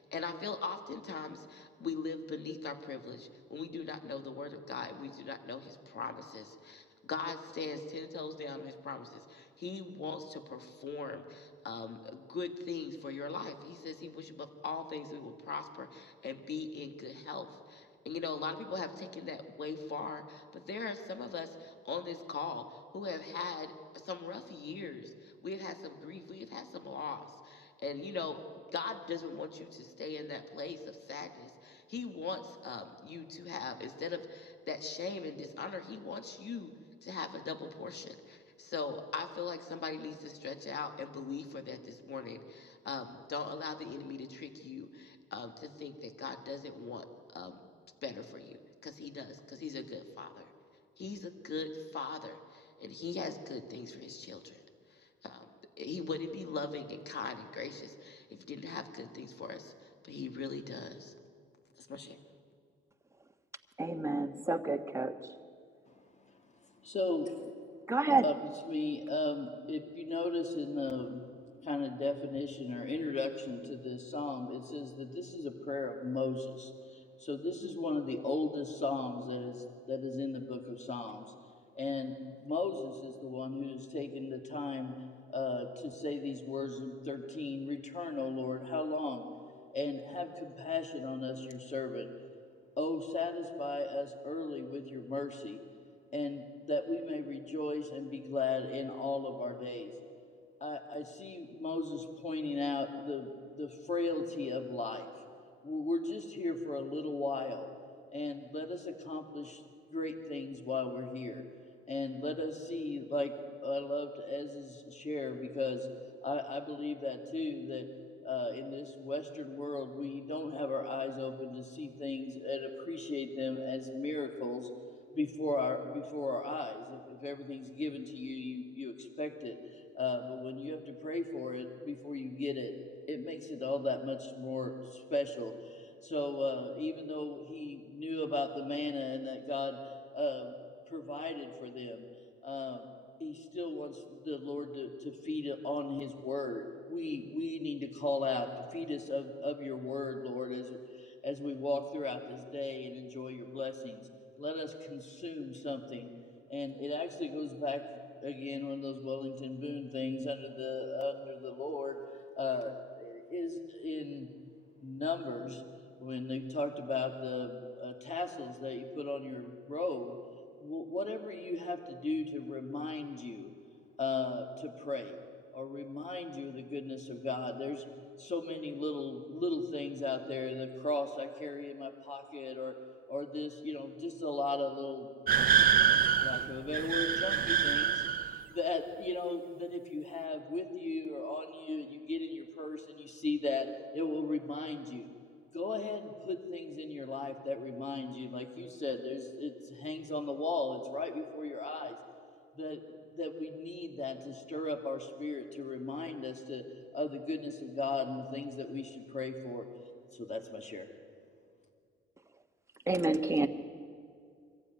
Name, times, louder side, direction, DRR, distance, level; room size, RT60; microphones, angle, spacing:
voice 1, 0.0-28.4 28.7-36.7 37.0-47.1 47.3-47.6 48.0-50.5 51.0-54.6 54.9-61.1 61.8-62.2, left 4 dB, 55° left, 8 dB, 1.9 m, -41 dB
voice 2, 63.8-65.3 67.9-68.3 212.9-213.5, right 2 dB, 15° right, 6 dB, 1.3 m, -30 dB
voice 3, 66.6-67.4 68.2-68.4 68.7-71.3 71.6-81.3 81.7-82.1 82.4-84.9 85.3-89.3 89.7-92.1 92.8-95.6 96.1-99.9 100.6-105.1 105.6-107.7 108.1-109.6 109.9-111.4 111.9-113.3 113.6-115.9 116.2-117.9 118.2-124.7 125.1-132.7 133.1-140.6 140.9-142.0 142.4-142.8 143.2-154.0 154.4-156.1 156.5-157.8 158.2-162.0 162.4-164.3 164.8-165.6 166.0-170.1 170.6-173.5 174.0-175.2 175.5-177.8 178.2-182.7 183.1-185.6 186.2-193.7 193.9-195.1 195.5-202.0 202.5-206.6 206.9-209.6 210.1-210.9, left 3 dB, 35° left, 5 dB, 2.7 m, -37 dB
sound 1, 185.3-188.4, right 8 dB, 45° right, 0.8 m, -26 dB
24.0 x 15.0 x 9.5 m, 2.3 s
cardioid pair, 90°, 20 cm